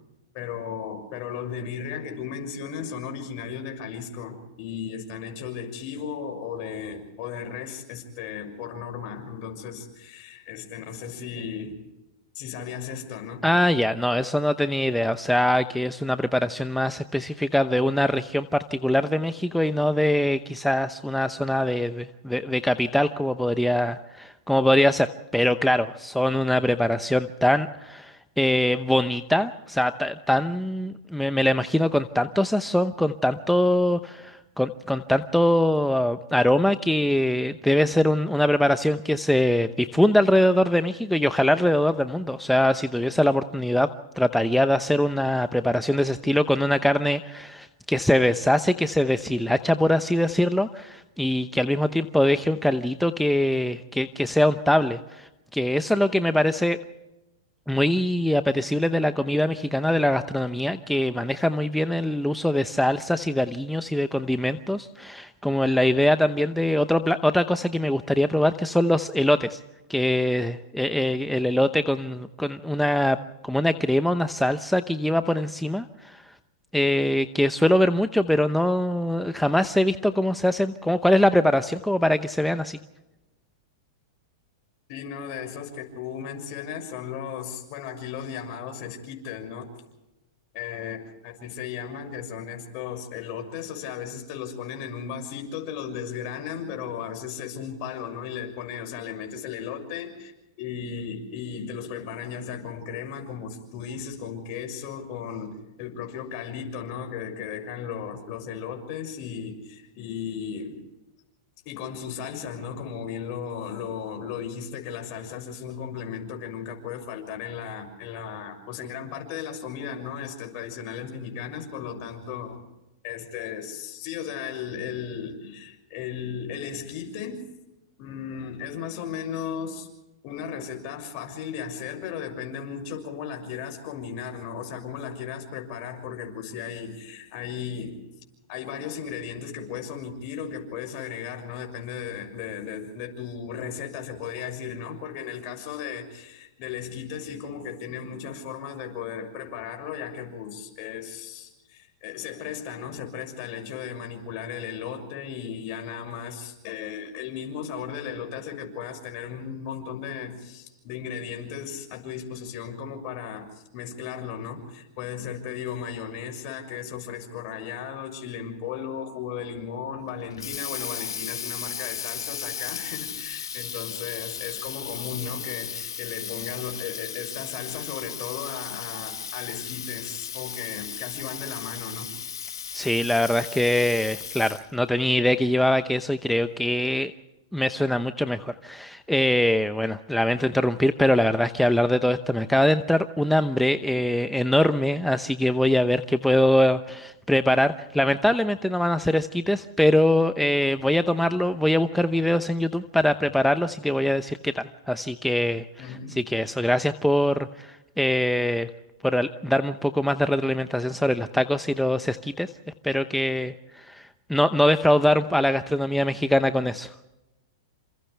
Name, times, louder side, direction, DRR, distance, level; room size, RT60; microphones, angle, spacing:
voice 1, 0.3-11.8 12.3-13.5 84.9-89.7 90.5-110.9 111.6-122.6 123.0-127.5 128.0-129.9 130.2-138.0 138.5-163.5 163.7-182.1 205.8-206.2, left 7 dB, 45° left, 4 dB, 6.5 m, -35 dB
voice 2, 13.4-56.8 57.7-69.6 69.9-73.2 73.4-76.2 76.7-82.8 182.7-187.1 187.5-208.7 209.0-212.5 212.8-216.9, left 1 dB, ahead, 9 dB, 0.8 m, -23 dB
Water tap faucet, 170.1-184.8, left 7 dB, 90° left, 2.0 m, -35 dB
28.5 x 27.5 x 3.4 m, 0.96 s
hypercardioid pair, 120°, 2 cm